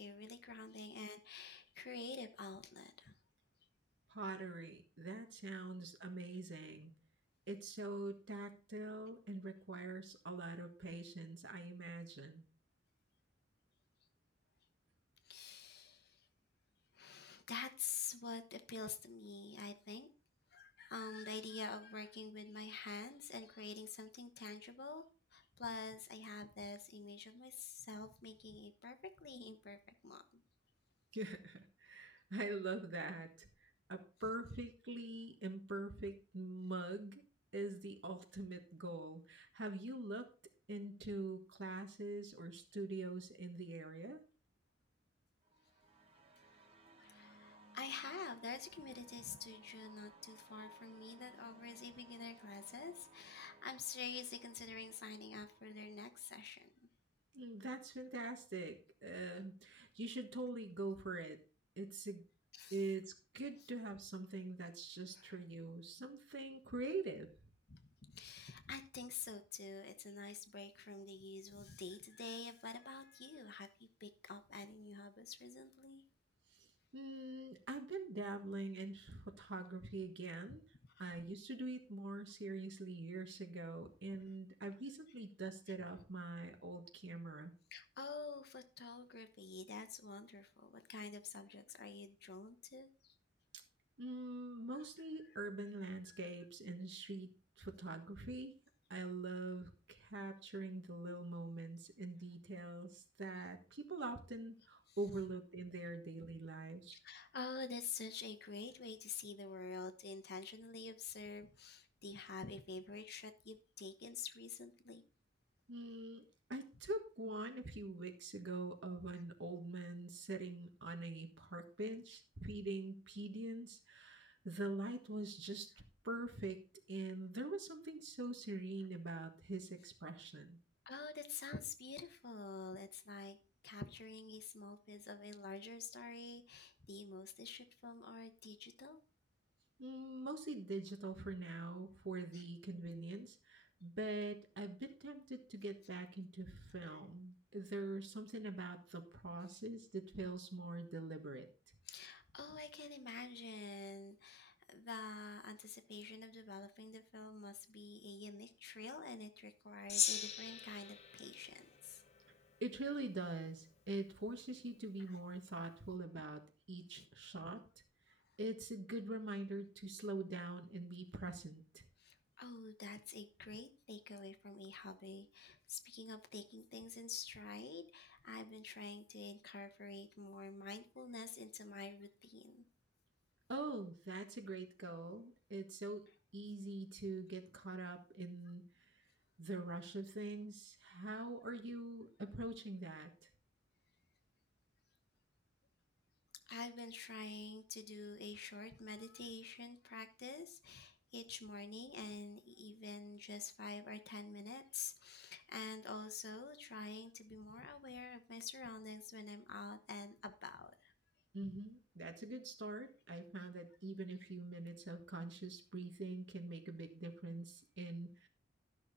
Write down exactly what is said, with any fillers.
a really grounding and creative outlet. Pottery. That sounds amazing. It's so tactile and requires a lot of patience, I imagine. That's what appeals to me, I think. Um, the idea of working with my hands and creating something tangible. Plus, I have this image of myself making a perfectly imperfect mug. I love that. A perfectly imperfect mug is the ultimate goal. Have you looked into classes or studios in the area? I have. There's a community studio not too far from me that offers a beginner classes. I'm seriously considering signing up for their next session. That's fantastic. Um, you should totally go for it. It's a, it's good to have something that's just for you, something creative. I think so too. It's a nice break from the usual day to day. What about you? Have you picked up any new hobbies recently? Hmm, I've been dabbling in photography again. I used to do it more seriously years ago, and I recently dusted off my old camera. Oh, photography. That's wonderful. What kind of subjects are you drawn to? Mm, mostly urban landscapes and street photography. I love capturing the little moments and details that people often overlook in their daily lives. Oh, that's such a great way to see the world, to intentionally observe. Do you have a favorite shot you've taken recently? Mm, I took one a few weeks ago of an old man sitting on a park bench feeding pigeons. The light was just perfect, and there was something so serene about his expression. Oh, that sounds beautiful. It's like capturing a small piece of a larger story. Do you mostly shoot film or digital? Mm, mostly digital for now for the convenience, but I've been tempted to get back into film. There's something about the process that feels more deliberate. Oh, I can imagine. The anticipation of developing the film must be a unique thrill and it requires a different kind of patience. It really does. It forces you to be more thoughtful about each shot. It's a good reminder to slow down and be present. Oh, that's a great takeaway from a hobby. Speaking of taking things in stride, I've been trying to incorporate more mindfulness into my routine. Oh, that's a great goal. It's so easy to get caught up in the rush of things. How are you approaching that? I've been trying to do a short meditation practice each morning and even just five or ten minutes. And also trying to be more aware of my surroundings when I'm out and about. Hmm. That's a good start. I found that even a few minutes of conscious breathing can make a big difference in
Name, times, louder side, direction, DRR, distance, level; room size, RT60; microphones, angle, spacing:
voice 1, 0.0-3.1 15.2-16.3 16.9-20.1 20.5-29.8 30.0-30.4 46.4-46.6 47.0-56.9 62.5-62.8 65.1-65.4 67.7-76.0 80.5-80.6 81.0-81.2 83.8-83.9 85.7-85.8 87.7-93.1 95.6-95.7 96.1-96.2 104.9-105.0 106.9-115.0 130.9-133.4 133.6-139.0 142.3-142.4 146.9-147.0 151.9-162.0 165.1-165.2 166.1-166.2 167.0-167.1 172.0-182.6 190.9-191.2 196.5-210.9 211.5-211.6 213.4-213.5, left 4 dB, 60° left, 9 dB, 1.1 m, -48 dB
voice 2, 4.1-6.9 7.5-12.4 31.1-37.2 37.5-40.3 40.7-44.2 57.3-61.4 61.8-62.2 62.7-67.3 76.9-80.6 81.0-87.5 94.0-97.3 97.6-98.5 98.9-107.0 115.7-116.2 116.5-126.6 126.9-130.6 139.8-151.5 162.6-166.4 166.7-167.6 168.4-171.8 183.5-186.0 186.3-188.6 189.4-193.1 211.3-218.3, right 2 dB, 75° right, 7 dB, 1.6 m, -45 dB
sound 1, 45.4-56.5, right 1 dB, 35° right, 1.4 m, -63 dB
Gong, 159.9-162.5, left 9 dB, 35° left, 0.7 m, -40 dB
13.0 x 6.1 x 4.2 m, 0.34 s
head